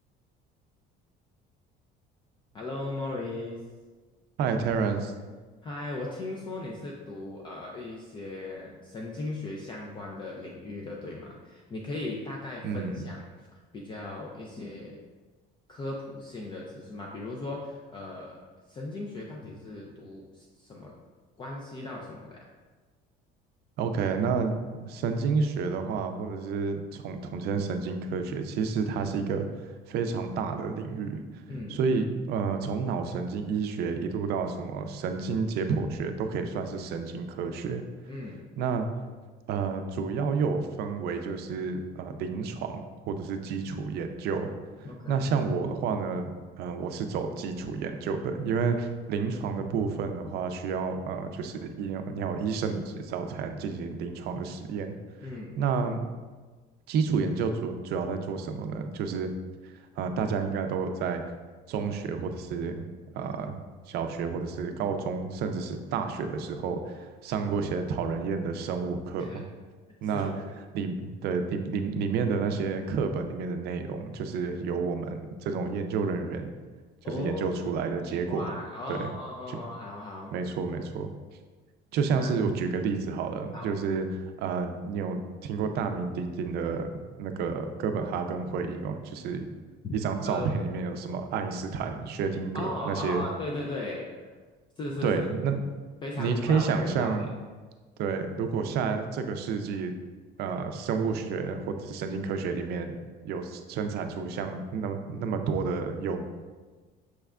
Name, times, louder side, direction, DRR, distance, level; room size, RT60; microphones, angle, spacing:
voice 1, 2.5-3.6 5.6-13.2 13.5-15.0 15.7-18.4 18.7-20.9 21.4-22.5 31.5-31.8 38.1-38.4 44.8-45.2 55.2-55.6 69.2-69.4 70.1-70.5 77.0-80.3 82.2-82.3 83.5-83.7 89.8-90.5 92.5-94.1 94.8-95.2 96.0-97.2, left 2 dB, 25° left, -2 dB, 0.4 m, -37 dB
voice 2, 4.4-5.1 12.6-13.1 23.8-31.2 31.7-37.8 38.6-38.9 39.5-44.5 44.8-55.0 55.6-56.0 56.9-59.3 59.6-61.2 61.7-62.8 63.1-63.6 63.9-69.4 70.0-70.3 70.7-76.5 77.1-78.6 78.9-79.1 79.5-79.6 80.3-81.1 81.9-86.9 87.2-89.4 89.9-93.3 95.0-95.6 96.2-97.3 98.0-99.9 100.4-103.0 103.2-106.2, right 5 dB, 60° right, 6 dB, 0.4 m, -30 dB
6.2 x 3.3 x 2.4 m, 1.4 s
cardioid pair, 155°, 19 cm